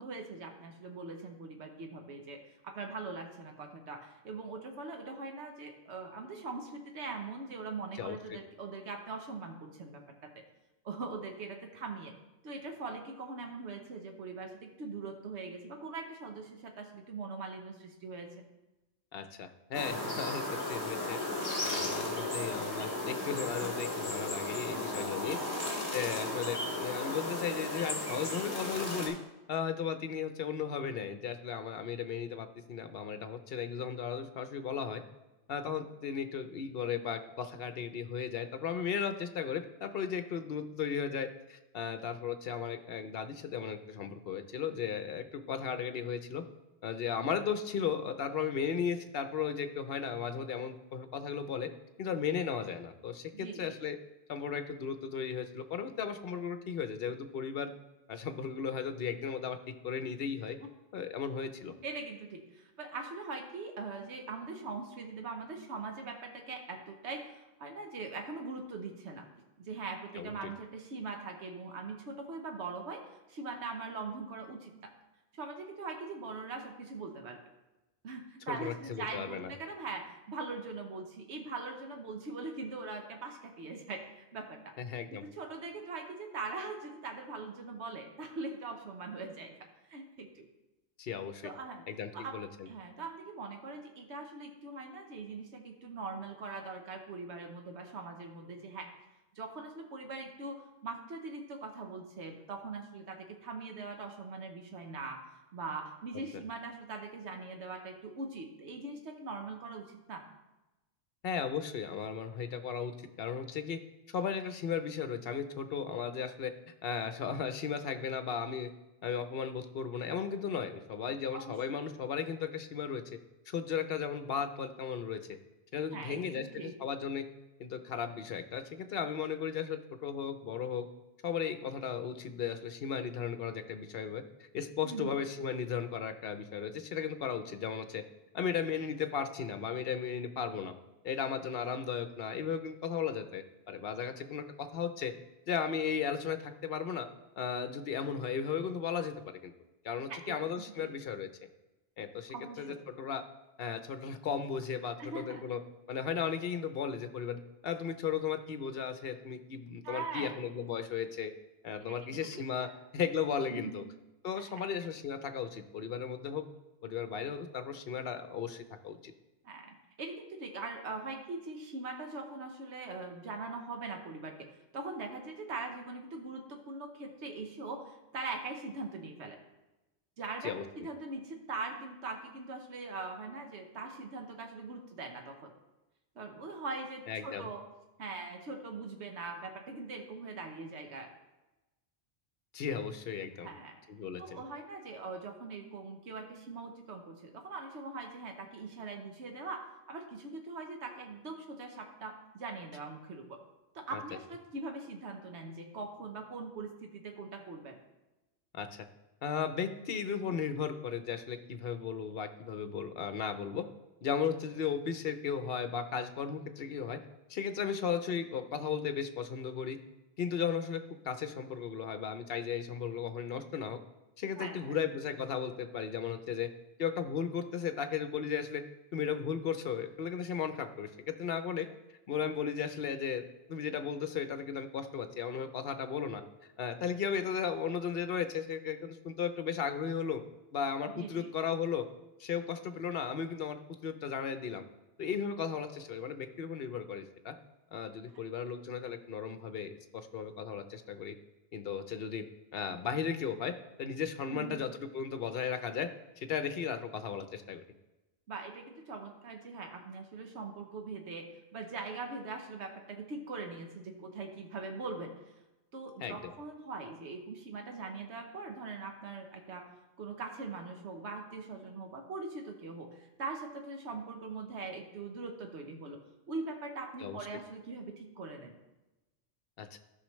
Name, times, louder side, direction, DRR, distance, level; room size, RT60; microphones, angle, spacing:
voice 1, 0.0-10.3 10.8-12.1 12.4-18.4 25.2-25.8 53.3-53.7 60.6-60.7 61.6-69.3 69.6-73.0 73.3-74.7 75.3-77.4 78.0-84.6 85.1-89.5 89.9-90.4 91.4-91.8 92.1-92.3 92.7-98.9 99.3-105.2 105.5-110.2 121.3-121.5 125.9-126.7 134.8-135.2 150.1-150.3 150.8-150.9 152.3-152.7 155.0-155.4 159.8-160.3 161.9-162.0 162.6-162.7 163.5-163.8 164.4-164.5 169.4-174.3 174.7-179.4 180.2-185.5 186.1-187.6 188.0-191.1 193.4-193.8 194.2-199.6 199.9-203.4 203.7-207.8 224.4-224.8 240.9-241.3 254.3-254.6 258.3-265.1 265.7-269.6 270.0-276.0 276.3-278.6, right 3 dB, 80° right, 3 dB, 1.3 m, -42 dB
voice 2, 8.0-8.4 19.1-21.2 21.6-25.4 25.9-29.2 29.5-35.0 35.5-46.4 46.8-51.7 52.0-54.0 54.3-57.7 58.1-60.6 60.9-61.7 70.1-70.3 78.5-79.5 84.8-85.2 91.0-91.5 91.9-92.7 111.2-113.8 114.1-116.5 116.8-118.7 119.0-123.0 123.5-125.4 125.7-127.2 127.6-130.9 131.2-138.0 138.3-140.7 141.0-145.1 145.5-147.1 147.4-149.5 149.8-151.5 152.0-153.2 153.6-155.6 155.9-161.3 161.6-163.8 164.2-166.5 166.8-169.1 180.4-180.6 187.1-187.5 192.5-193.5 193.9-194.4 208.5-208.9 209.2-213.6 214.0-217.0 217.3-219.8 220.2-223.8 224.2-226.5 226.8-228.6 228.9-231.7 232.1-233.2 233.5-236.2 236.6-240.2 240.5-241.9 242.2-244.6 245.0-247.3 247.7-251.1 251.5-252.2 252.5-255.9 256.2-257.6 266.0-266.3 277.0-277.2 279.6-279.8, left 7 dB, 60° left, 9 dB, 0.9 m, -35 dB
sound 1, 19.7-29.1, left 2 dB, 35° left, 2.3 m, -35 dB
13.5 x 5.6 x 3.1 m, 1.0 s
omnidirectional pair, 1.1 m